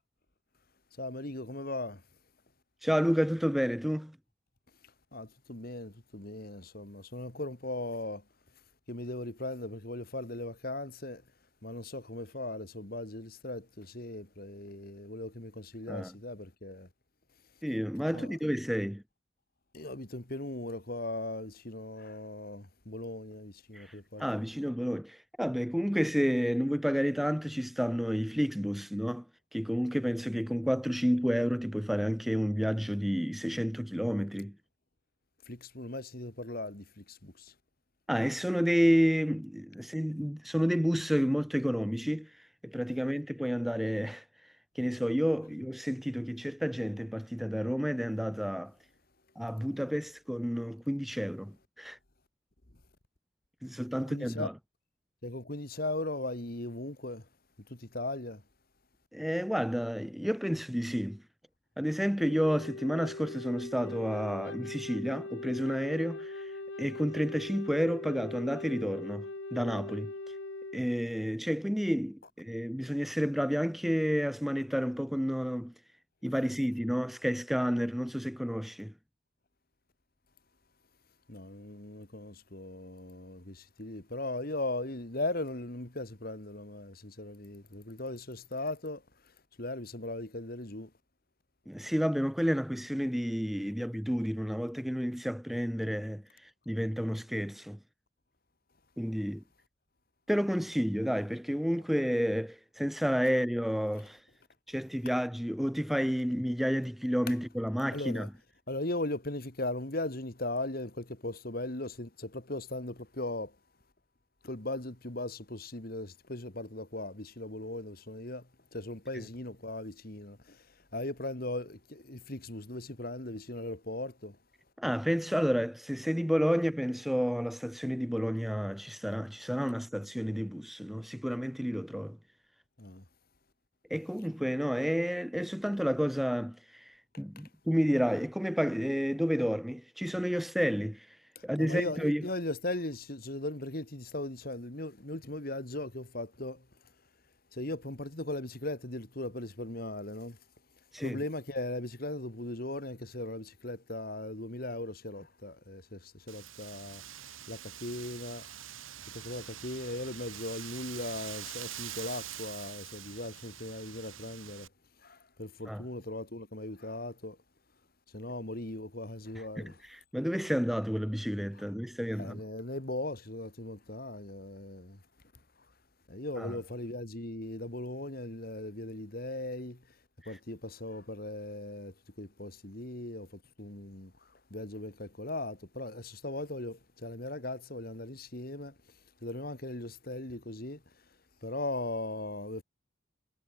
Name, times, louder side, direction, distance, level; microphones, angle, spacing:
voice 1, 1.0-2.0 5.1-8.2 8.9-11.2 11.6-16.9 18.1-18.4 19.7-24.4 35.4-37.5 53.9-54.5 55.2-57.3 57.7-58.4 81.3-89.0 89.6-90.9 107.3-107.4 107.9-108.3 108.7-113.6 114.4-124.4 132.8-133.0 141.4-146.7 147.5-150.4 151.0-157.0 157.5-158.6 159.1-164.7 165.0-167.4 168.1-169.8 171.6-171.7 172.2-175.0 176.1-180.0 180.3-190.8 191.4-192.6, left 2 dB, 45° left, 2.3 m, -38 dB
voice 2, 2.8-4.2 15.9-16.1 17.6-19.0 23.7-29.2 29.5-34.5 38.1-48.7 49.4-52.0 53.6-54.5 59.1-61.2 61.8-70.4 70.7-75.7 76.2-78.9 91.7-97.8 99.0-99.4 100.3-104.2 104.7-108.3 124.8-132.2 133.9-142.3 150.9-151.2 165.7-165.8 169.6-172.4 176.4-176.6 180.3-180.4, equal, ahead, 0.5 m, -30 dB
Wind instrument woodwind instrument, 62.2-70.8, left 2 dB, 70° left, 1.5 m, -41 dB
Wind, 156.3-164.7, right 11 dB, 90° right, 2.9 m, -45 dB
head